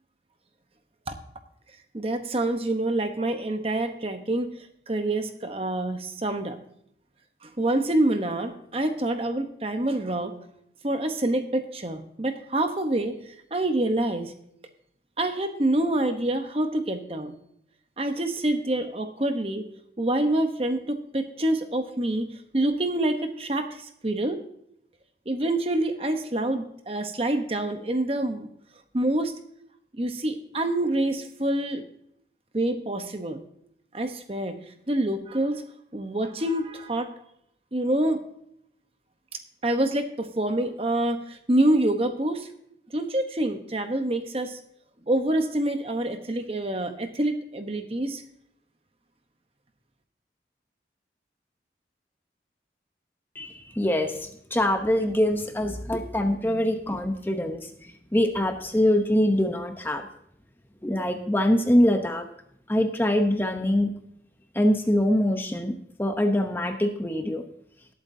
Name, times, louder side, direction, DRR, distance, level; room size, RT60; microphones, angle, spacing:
voice 1, 1.9-4.5 4.9-6.6 7.4-10.3 10.8-14.3 15.2-17.4 18.0-19.6 20.0-24.4 25.3-28.5 28.9-29.3 29.9-31.8 32.5-33.4 33.9-35.6 35.9-37.1 37.7-38.2 39.6-42.5 42.9-44.6 45.1-48.2, right 1 dB, 30° right, 7 dB, 0.9 m, -26 dB
voice 2, 53.4-60.1 60.8-62.2 62.7-63.9 64.5-67.4, left 1 dB, 10° left, 5 dB, 0.8 m, -24 dB
19.0 x 8.3 x 2.7 m, 0.71 s
head